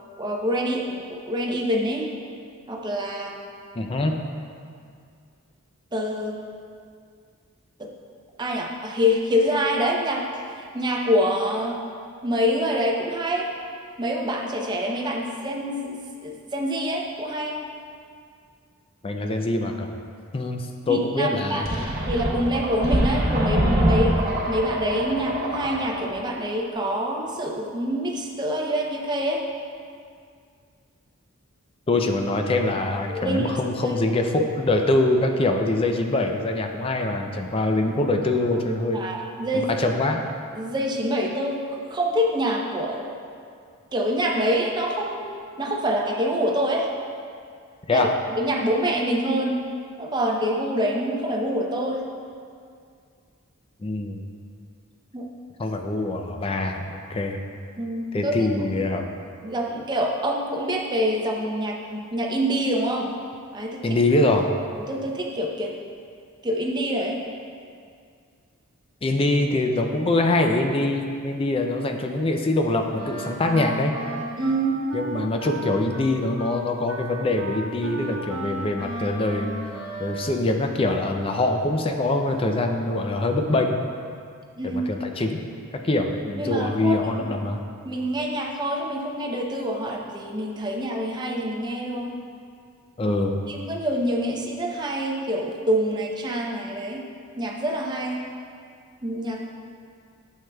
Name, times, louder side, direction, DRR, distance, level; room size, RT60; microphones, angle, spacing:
voice 1, 0.2-2.1 2.7-3.3 5.9-6.4 7.8-7.9 8.4-10.3 10.6-11.8 12.2-13.5 14.0-17.6 20.9-24.2 24.5-29.4 33.1-34.0 38.9-39.9 40.5-43.2 43.9-45.2 45.6-46.9 47.9-48.1 48.4-49.6 50.0-52.0 55.1-55.3 57.8-58.4 58.7-58.8 59.4-63.1 63.5-63.8 64.8-65.7 66.4-67.2 74.4-74.9 84.6-84.9 86.4-87.3 87.8-92.1 93.5-97.0 97.4-98.2 99.0-99.5, equal, 20° right, -1 dB, 0.6 m, -26 dB
voice 2, 3.8-4.2 19.0-19.9 20.3-21.7 31.9-39.0 39.5-40.2 47.9-48.1 53.8-54.2 55.6-57.4 58.1-59.1 63.8-64.5 69.0-73.9 74.9-79.5 80.0-83.8 84.6-85.4 85.8-87.6 93.0-93.4, left 2 dB, 25° left, 4 dB, 0.4 m, -24 dB
sound 1, 21.6-26.2, right 1 dB, 50° right, 1.0 m, -24 dB
Wind instrument woodwind instrument, 72.9-80.5, right 1 dB, 85° right, 0.9 m, -34 dB
9.3 x 6.5 x 2.3 m, 2.3 s
head